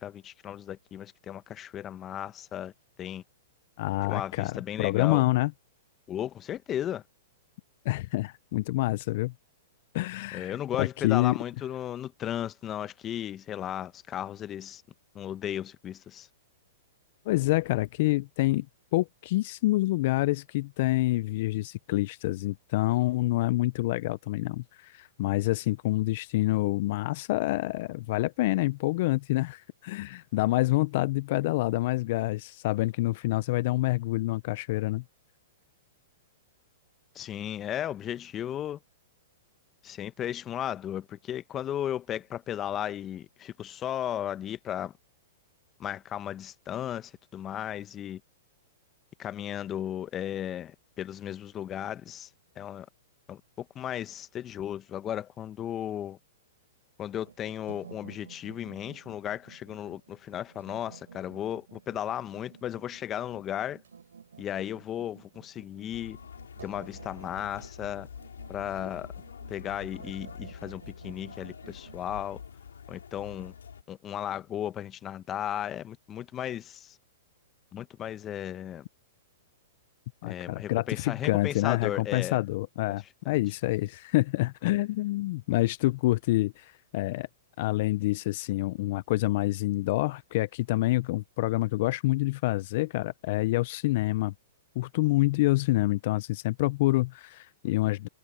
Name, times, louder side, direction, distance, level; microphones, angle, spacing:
voice 1, 0.0-2.7 3.0-3.2 4.0-5.2 6.1-7.0 10.3-14.8 15.1-16.3 37.1-38.8 39.8-44.9 45.8-48.2 49.2-52.3 52.5-52.9 53.3-56.2 57.0-63.8 64.4-66.2 66.6-68.1 68.5-69.1 69.5-72.4 72.9-73.5 73.9-77.0 77.7-78.8 80.3-82.4 83.2-83.3, left 11 dB, 25° left, 1.1 m, -35 dB
voice 2, 3.8-5.5 7.8-9.3 9.9-11.4 17.3-18.7 18.9-35.0 80.2-87.3 87.6-94.3 94.8-98.1, left 18 dB, 55° left, 0.6 m, -27 dB
sound 1, 57.1-72.9, right 7 dB, 85° right, 5.0 m, -52 dB
sound 2, 65.9-73.8, left 7 dB, 85° left, 5.7 m, -46 dB
hypercardioid pair, 125°, 0 cm